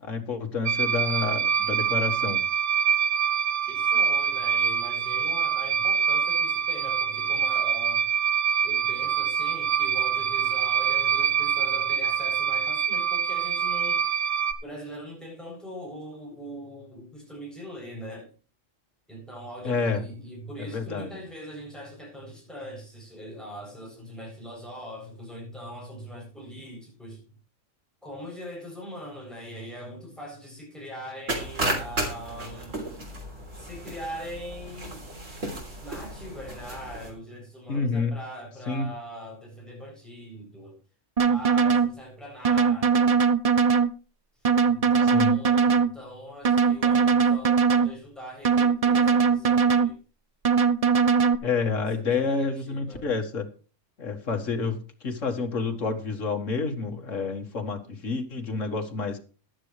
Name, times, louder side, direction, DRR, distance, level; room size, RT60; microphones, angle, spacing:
voice 1, 0.0-2.4 19.6-20.0 20.6-21.2 37.7-38.1 38.7-38.9 45.0-45.4 51.4-53.5 54.0-59.2, left 4 dB, 80° left, 5 dB, 2.1 m, -29 dB
sound 1, 0.7-14.5, right 8 dB, 65° right, 1.3 m, -25 dB
voice 2, 3.6-8.1 8.6-14.3 14.6-18.3 19.1-27.4 28.0-33.0 33.5-35.1 35.8-40.8 41.2-43.2 44.7-50.0 52.0-53.1, equal, ahead, -3 dB, 7.7 m, -41 dB
sound 2, 31.3-37.1, right 1 dB, 85° right, 3.9 m, -34 dB
sound 3, 41.2-41.9 42.4-43.9 44.4-45.9 46.4-47.9 48.4-49.9 50.4-51.4, right 5 dB, 40° right, 0.6 m, -20 dB
14.5 x 11.5 x 3.3 m, 0.36 s
omnidirectional pair, 1.3 m